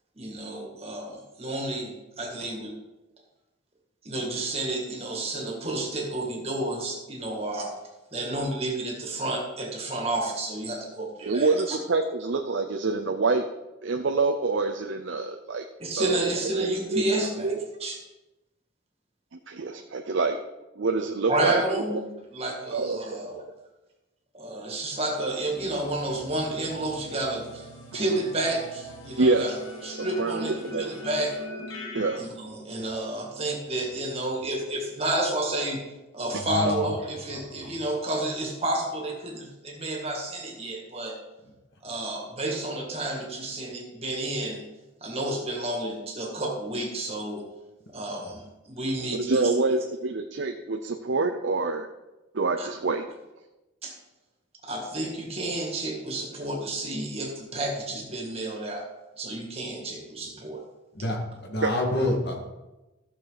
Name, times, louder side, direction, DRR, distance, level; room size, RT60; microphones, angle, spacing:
voice 1, 0.2-2.7 4.0-7.7 8.1-11.8 15.8-17.5 17.8-18.0 21.3-23.4 24.3-27.7 27.9-29.6 29.8-31.3 32.2-35.8 36.1-41.2 41.8-44.6 45.0-47.4 47.9-49.5 52.6-52.7 53.8-53.9 54.6-58.8 59.2-60.6, right 1 dB, 30° right, -1 dB, 2.1 m, -30 dB
voice 2, 11.2-13.4 13.8-15.6 16.0-17.0 17.4-17.7 19.5-20.4 20.8-22.0 22.7-23.2 27.9-28.0 29.2-29.5 30.0-30.9 31.9-32.3 36.6-36.7 49.3-51.9 52.3-53.1 61.6-61.7, right 3 dB, 60° right, 4 dB, 0.6 m, -26 dB
sound 1, 25.5-32.2, left 1 dB, 75° left, 2.1 m, -42 dB
voice 3, 36.3-36.9 37.3-37.8 60.9-61.2 61.4-62.4, left 1 dB, 55° left, 1 dB, 2.0 m, -28 dB
15.0 x 6.8 x 4.0 m, 1.0 s
head